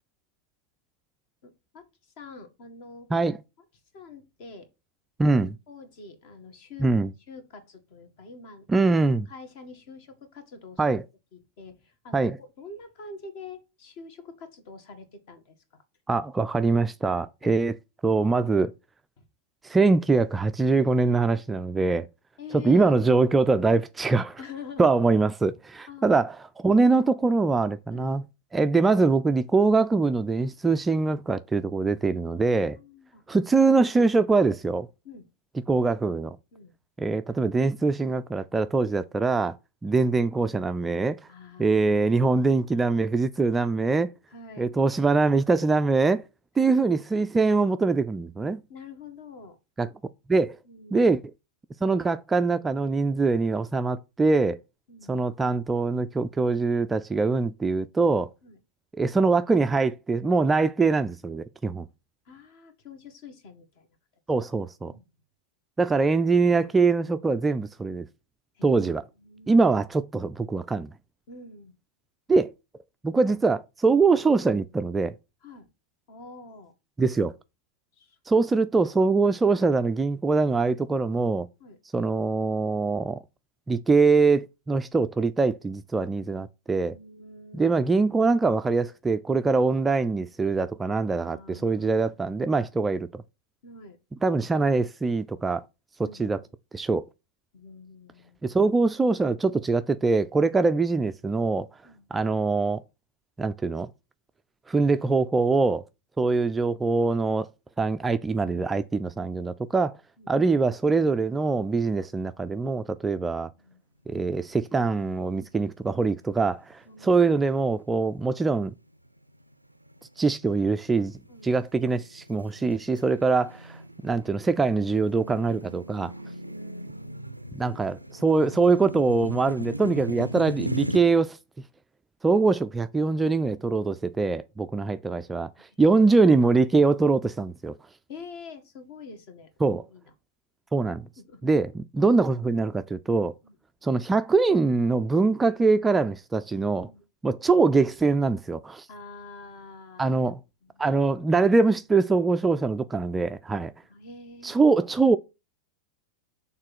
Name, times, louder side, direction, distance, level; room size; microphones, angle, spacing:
voice 1, 1.4-3.1 3.9-4.7 5.2-5.4 5.7-6.9 7.3-8.7 9.3-11.0 11.3-15.8 17.4-17.6 19.2-19.3 22.4-23.2 24.4-24.9 25.9-26.1 27.9-28.1 32.3-33.2 35.0-35.3 36.5-36.8 41.3-41.8 43.8-44.0 44.3-44.7 46.6-46.8 48.7-49.6 50.6-51.1 54.9-55.2 58.4-58.6 62.2-63.9 64.9-65.1 68.5-68.8 69.2-69.7 71.3-71.8 75.4-75.7 76.1-76.7 77.9-78.5 81.6-81.8 86.9-87.8 91.2-92.1 93.6-94.0 96.0-96.5 97.5-98.4 101.8-102.0 110.2-110.3 113.6-113.8 116.8-117.3 121.3-121.5 126.5-127.3 135.7-135.9 138.1-140.1 141.2-141.5 143.4-143.6 146.8-147.0 148.9-150.3 150.6-150.8 153.9-154.6, left 4 dB, 50° left, 1.6 m, -46 dB
voice 2, 5.2-5.6 6.8-7.1 8.7-9.3 10.8-11.0 12.1-12.4 16.1-17.7 18.0-18.7 19.6-22.1 22.5-24.4 24.8-28.2 28.5-32.8 33.3-34.9 35.7-36.4 37.0-39.6 39.8-41.2 41.6-44.1 44.6-46.2 46.6-48.6 49.8-49.9 50.3-50.6 50.9-51.2 51.8-54.6 55.1-58.3 59.0-61.9 64.3-64.9 65.8-68.1 68.6-69.0 69.5-70.9 72.3-72.5 73.0-75.1 77.0-77.4 78.3-81.5 81.9-83.2 83.7-86.9 87.5-93.2 94.2-95.6 96.0-96.4 96.7-97.1 98.4-101.7 102.1-102.8 103.4-103.9 104.7-105.8 106.2-107.5 107.8-110.0 110.3-113.5 114.1-118.7 120.2-126.1 127.5-131.4 132.2-137.8 139.6-139.8 140.7-141.1 141.4-143.3 143.8-146.9 147.2-148.9 150.0-150.4 150.8-153.7 154.4-155.2, right 4 dB, 15° right, 0.3 m, -23 dB
sound 1, 114.5-115.1 115.4-115.5 116.2-116.7 117.3-117.5 118.1-131.0, right 1 dB, 85° right, 0.4 m, -38 dB
6.5 x 3.7 x 6.0 m
figure-of-eight pair, 90°, 0 cm